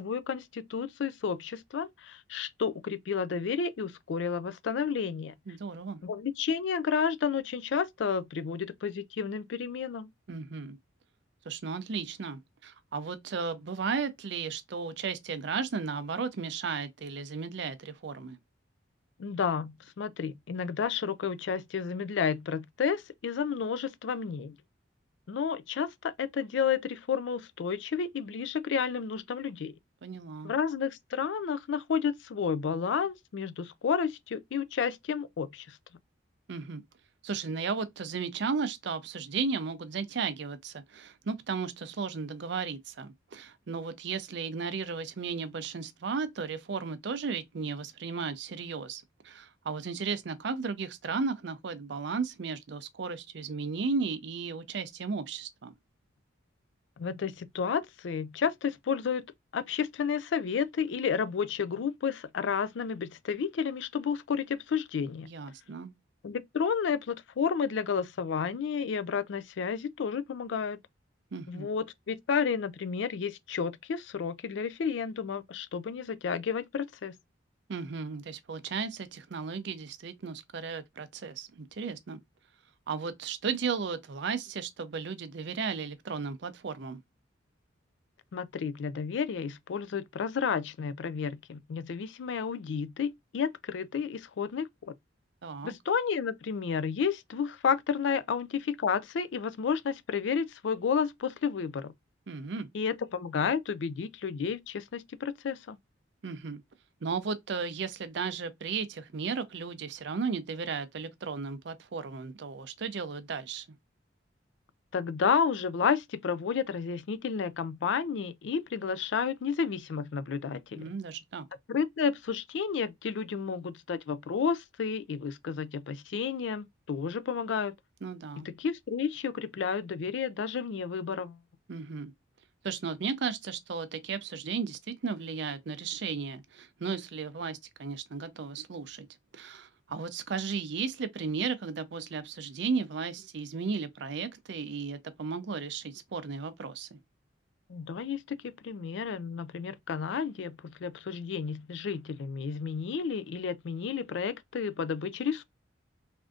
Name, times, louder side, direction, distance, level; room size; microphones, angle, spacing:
voice 1, 0.0-5.3 6.0-10.1 19.2-24.6 25.3-29.7 30.4-35.8 57.0-59.2 59.5-65.3 66.2-70.8 71.5-77.1 88.3-94.9 95.6-101.9 102.7-105.8 114.9-120.9 121.7-127.7 128.4-131.4 147.7-155.4, left 6 dB, 70° left, 0.4 m, -31 dB
voice 2, 5.5-6.0 10.3-10.8 11.5-18.4 30.0-30.5 36.5-36.8 37.2-55.7 65.2-65.9 71.3-71.7 77.7-82.2 82.9-87.0 95.4-95.7 102.3-102.7 106.2-106.6 107.0-113.7 120.8-121.4 128.0-128.5 131.7-132.1 132.6-139.1 139.3-147.0, right 5 dB, 65° right, 0.5 m, -35 dB
3.4 x 2.5 x 2.4 m
head